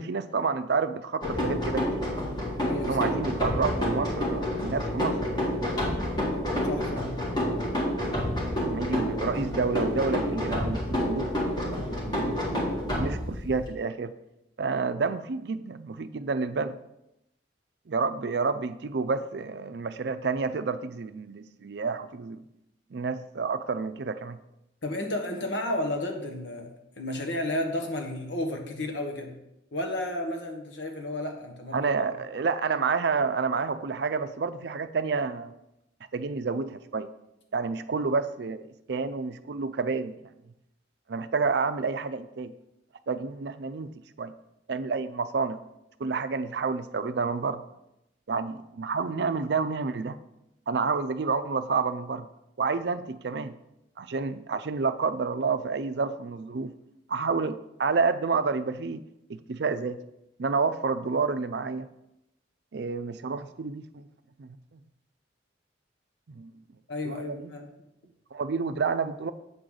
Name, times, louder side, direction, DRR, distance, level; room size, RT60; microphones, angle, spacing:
voice 1, 0.0-2.0 2.8-5.2 8.6-11.3 11.8-12.6 12.9-14.1 14.6-16.8 17.9-22.4 22.9-24.4 31.7-35.6 36.1-37.1 37.5-40.1 41.1-42.5 43.1-43.9 44.2-44.3 44.7-45.6 46.0-47.6 48.3-50.2 50.7-52.3 52.6-53.6 54.0-56.7 57.1-59.0 59.3-60.0 60.4-61.9 62.7-64.1 64.4-64.8 66.3-66.5 67.0-67.5 68.3-69.3, right 4 dB, 60° right, 12 dB, 0.4 m, -29 dB
sound 1, 1.2-13.7, left 1 dB, 25° left, 1.6 m, -29 dB
voice 2, 2.6-3.0 6.3-7.2 24.8-29.4 29.7-31.9 66.9-67.7, left 1 dB, 75° left, 3 dB, 1.3 m, -32 dB
7.8 x 3.9 x 6.4 m, 0.86 s
head